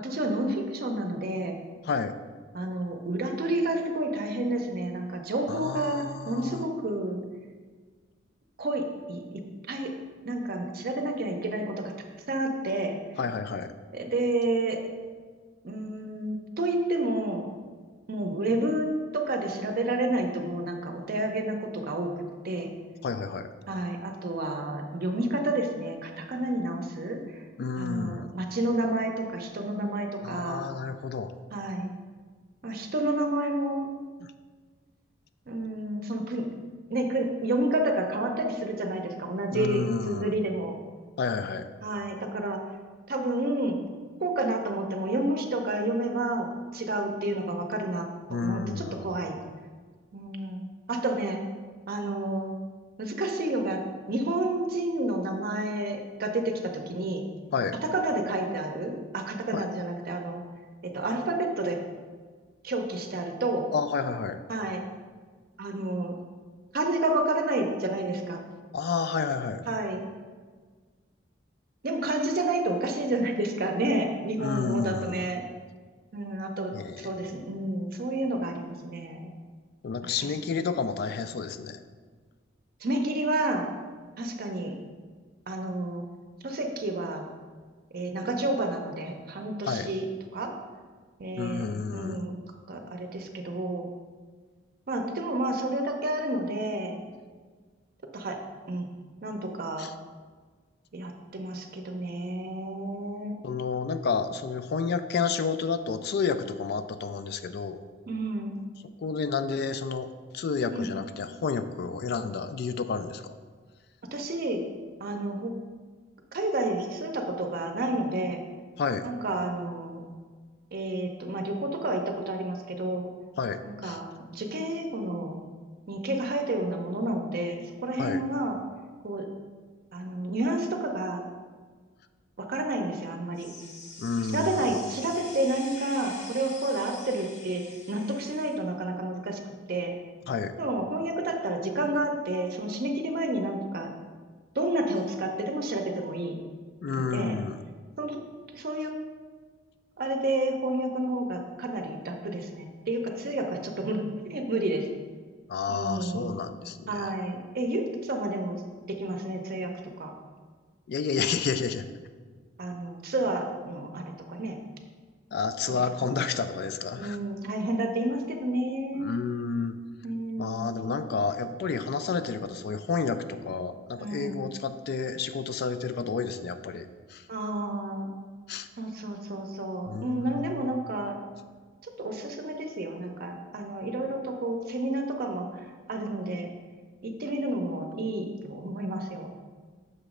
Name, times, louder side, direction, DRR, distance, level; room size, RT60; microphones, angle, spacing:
voice 1, 0.0-1.6 2.5-7.2 8.6-9.4 9.7-9.9 10.2-11.9 12.3-13.0 13.9-14.8 15.6-17.4 18.1-22.1 22.4-22.7 23.7-27.4 27.8-30.6 31.5-31.9 32.6-33.9 35.5-36.5 36.9-40.8 41.8-42.6 43.1-43.8 44.2-46.5 46.7-49.4 50.1-51.4 51.9-52.5 53.0-53.8 54.1-57.3 57.9-60.4 60.8-61.8 62.6-63.7 64.5-64.8 65.6-66.2 66.7-68.4 69.7-70.0 71.8-75.4 76.1-79.3 82.8-83.8 84.2-84.8 85.5-86.0 86.4-87.3 87.9-90.1 90.3-90.5 91.2-92.3 92.7-93.9 94.9-97.0 98.1-98.4 98.7-98.9 99.2-99.9 100.9-103.4 108.1-108.6 110.7-110.9 114.1-114.6 115.0-115.5 116.3-118.4 119.0-120.0 120.7-123.1 123.6-125.4 125.9-128.6 129.0-129.3 129.9-131.2 132.4-133.5 134.3-139.4 139.7-139.9 140.6-143.9 144.5-146.4 146.9-147.4 148.0-148.2 148.5-148.9 150.0-154.9 155.7-156.3 156.9-160.1 162.6-164.6 166.0-166.1 166.9-169.1 170.0-170.7 174.0-174.4 177.3-178.1 178.8-181.2 181.8-186.5 187.0-189.3, right 1 dB, 55° right, 4 dB, 0.6 m, -30 dB
voice 2, 5.5-6.6 13.2-13.7 23.0-23.5 27.6-28.3 30.2-31.3 34.2-34.3 39.5-40.3 41.2-41.7 48.3-49.1 57.5-57.8 59.5-59.6 63.7-64.4 68.7-69.6 74.4-75.3 76.7-77.1 79.8-81.8 89.6-89.9 91.4-92.2 99.8-99.9 103.4-107.8 109.0-113.4 118.8-119.1 123.4-124.0 128.0-128.2 134.0-134.7 140.3-140.5 146.8-147.6 155.5-157.1 160.9-161.9 165.3-167.2 169.0-169.8 170.4-177.2 178.5-178.7 179.9-180.7, left 5 dB, 60° left, 10 dB, 0.3 m, -30 dB
sound 1, 133.3-138.6, left 3 dB, 40° left, 0.7 m, -45 dB
6.5 x 3.0 x 4.9 m, 1.5 s
head